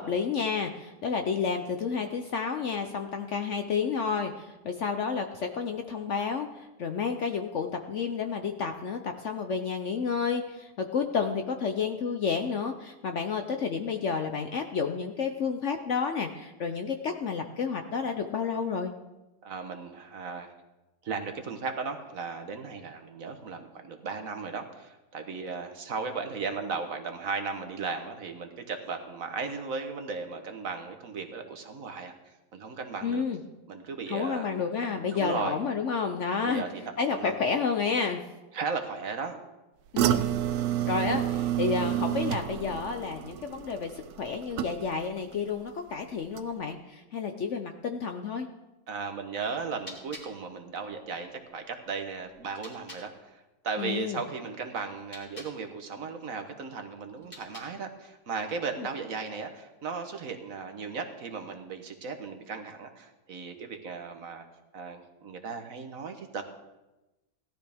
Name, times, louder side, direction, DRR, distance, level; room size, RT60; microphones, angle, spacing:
voice 1, 0.0-18.9 33.0-33.4 34.1-36.6 37.0-38.2 39.9-40.3 40.8-48.5 53.8-54.2 58.8-58.9, left 5 dB, 60° left, 6 dB, 0.8 m, -30 dB
voice 2, 19.4-20.5 21.0-33.2 33.7-34.5 35.1-35.6 36.4-37.3 38.5-39.4 48.9-64.4 64.7-66.4, right 5 dB, 55° right, 6 dB, 1.4 m, -36 dB
sound 1, 40.0-45.2 45.5-45.9 46.3-46.4, right 12 dB, 70° right, 1.0 m, -29 dB
hole puncher, 49.7-53.1 54.9-55.6 57.1-58.0, left 1 dB, 30° left, 2.8 m, -50 dB
17.0 x 12.0 x 3.5 m, 1.0 s
omnidirectional pair, 1.8 m